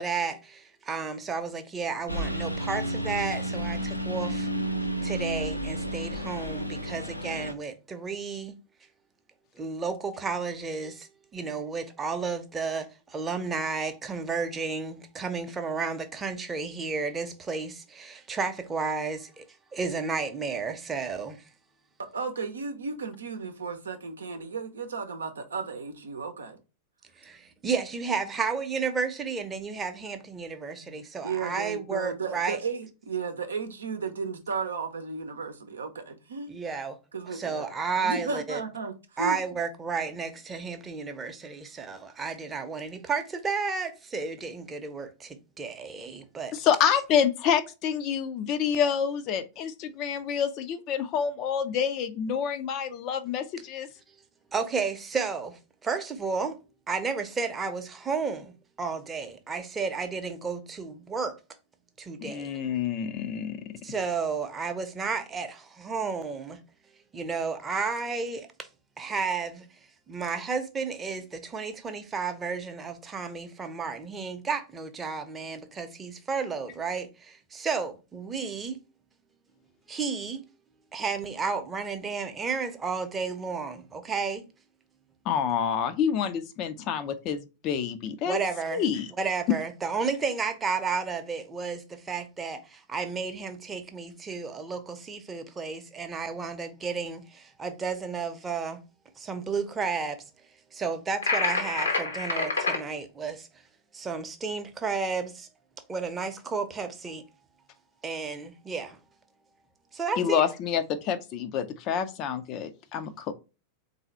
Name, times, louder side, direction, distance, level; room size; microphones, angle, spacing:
voice 1, 0.0-4.5 5.0-8.6 9.6-19.4 19.7-21.4 27.2-32.6 36.5-37.0 37.3-38.6 39.2-46.5 54.5-56.6 56.9-58.5 58.8-61.4 62.0-62.5 63.8-66.6 67.1-68.7 69.0-69.7 70.1-78.8 79.9-80.4 80.9-84.4 88.3-88.8 89.2-98.8 99.2-100.2 100.7-103.5 103.9-105.5 105.9-107.2 108.0-109.0 109.9-110.4, right 5 dB, 20° right, 0.8 m, -32 dB
Engine, 2.1-7.5, right 1 dB, 90° left, 0.5 m, -31 dB
voice 2, 22.0-26.6 30.7-31.0 31.2-36.5 37.1-37.7 38.0-39.4, right 5 dB, 70° right, 0.7 m, -34 dB
voice 3, 46.5-53.9 62.2-63.8 85.2-88.4 88.7-89.1 110.2-113.3, left 8 dB, 40° left, 0.5 m, -28 dB
sound 1, 101.2-102.8, left 3 dB, 75° left, 1.0 m, -27 dB
3.9 x 2.7 x 4.2 m
figure-of-eight pair, 90°, 0 cm